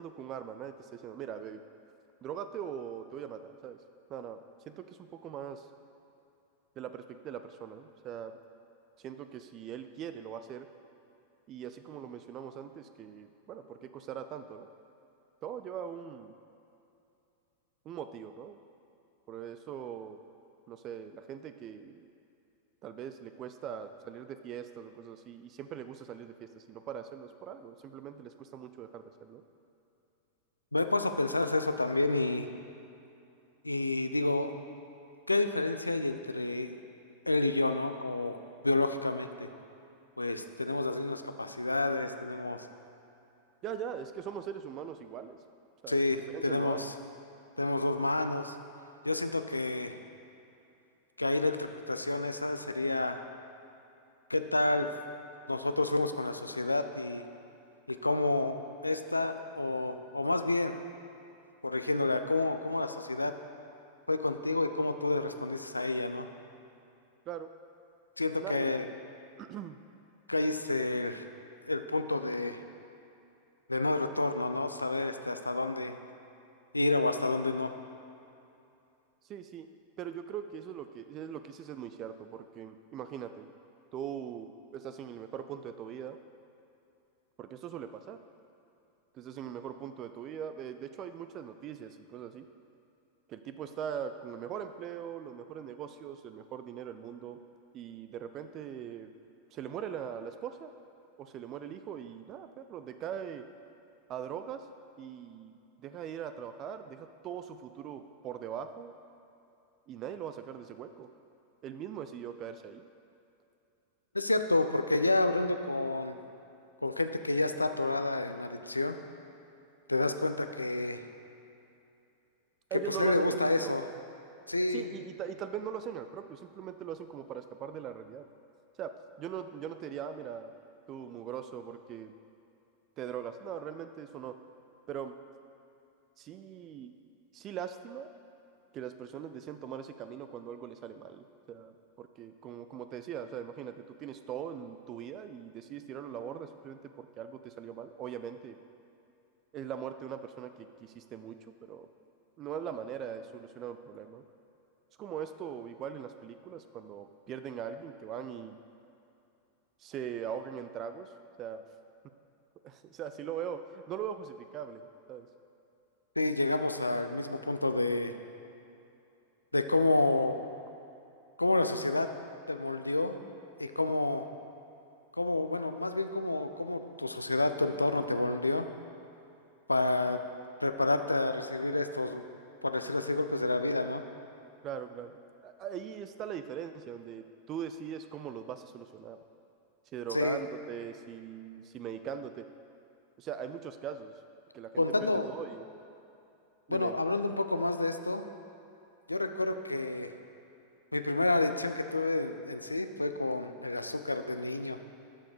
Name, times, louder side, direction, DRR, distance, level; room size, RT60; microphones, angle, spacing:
voice 1, 0.0-1.6 2.2-3.8 4.1-4.4 4.7-5.7 6.8-8.3 9.0-10.7 11.5-14.7 15.4-16.3 17.9-18.6 19.3-20.2 20.7-22.1 22.8-29.4 43.6-45.4 45.8-46.8 67.3-67.5 68.4-68.8 69.4-69.8 79.2-79.7 80.0-83.5 83.9-86.2 87.4-88.2 89.1-92.5 93.3-97.4 97.7-99.1 99.5-100.7 101.2-103.5 104.1-104.7 105.0-108.9 109.9-111.1 111.6-112.8 122.7-123.7 124.7-128.3 128.8-130.5 130.9-132.1 133.0-134.4 134.9-135.1 136.2-136.9 137.3-138.1 138.7-148.6 149.5-151.9 152.4-154.2 155.0-158.6 159.8-161.1 161.4-161.6 162.6-165.3 184.6-185.2 185.4-189.2 189.9-192.5 193.2-194.1 194.5-195.6 196.7-197.0, right 8 dB, 35° right, 10 dB, 0.4 m, -41 dB
voice 2, 30.7-32.5 33.6-34.5 35.3-36.8 37.3-38.4 38.6-39.5 40.2-42.7 45.9-46.9 47.6-48.6 49.0-50.0 51.2-53.2 54.3-54.9 55.5-57.2 57.9-60.7 61.6-63.3 64.1-66.3 68.2-68.9 70.3-71.3 71.6-72.6 73.7-76.0 76.7-77.7 114.1-116.2 116.8-119.0 119.9-121.0 122.7-123.8 124.5-124.9 166.2-168.1 169.5-170.4 171.4-172.1 172.5-173.2 173.6-174.3 175.2-178.7 179.7-180.2 180.6-182.2 182.6-184.0 190.1-190.4 194.8-195.3 196.7-198.3 199.1-200.1 200.9-204.8, left 2 dB, 85° left, 9 dB, 0.4 m, -29 dB
12.5 x 4.8 x 5.1 m, 2.7 s
figure-of-eight pair, 90°, 0 cm